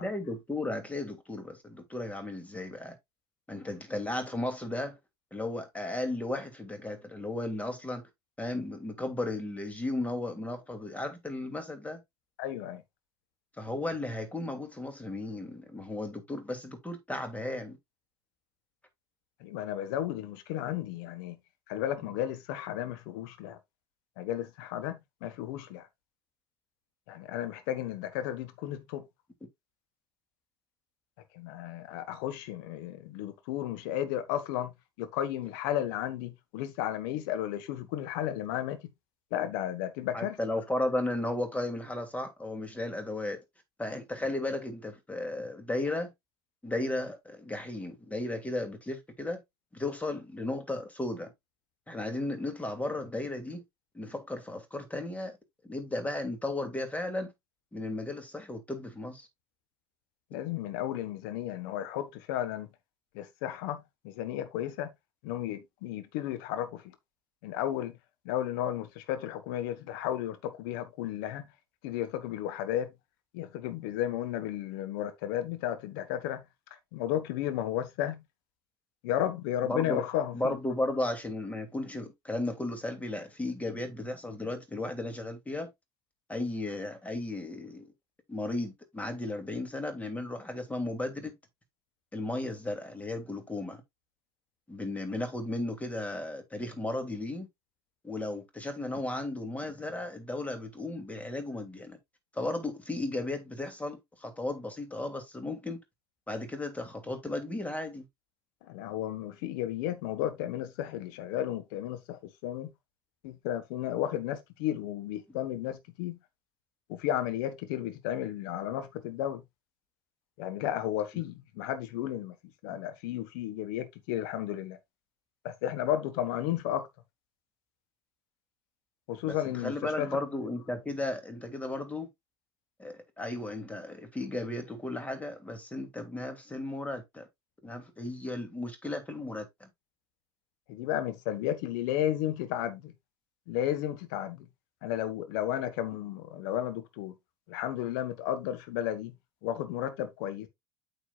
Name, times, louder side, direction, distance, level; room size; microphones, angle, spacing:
voice 1, 0.0-3.0 3.5-5.0 5.3-8.0 8.4-12.0 13.6-17.8 40.1-43.4 43.8-46.1 46.6-49.4 49.7-51.3 51.9-53.6 53.9-55.4 55.6-57.3 57.7-59.3 79.6-80.0 80.3-85.7 86.3-87.9 88.3-91.3 92.1-93.8 94.7-97.5 98.0-102.0 102.3-105.8 106.3-108.1 115.3-115.4 121.1-121.2 129.2-132.1 132.8-137.3 137.6-139.7, left 2 dB, 10° left, 2.7 m, -35 dB
voice 2, 12.4-12.8 19.4-21.4 21.7-23.6 24.2-25.9 27.1-29.0 31.3-34.7 35.0-38.8 39.3-40.4 60.3-62.7 63.1-64.9 65.2-66.8 67.4-68.0 68.2-71.4 71.8-72.9 73.3-76.4 76.9-78.2 79.0-80.6 108.6-112.7 113.2-116.2 116.9-119.4 120.4-122.3 122.6-124.8 125.4-126.9 129.1-130.2 140.7-142.9 143.5-144.5 144.8-147.1 147.5-149.1 149.4-150.5, left 12 dB, 65° left, 1.5 m, -33 dB
8.8 x 6.6 x 2.4 m
figure-of-eight pair, 65°, 12 cm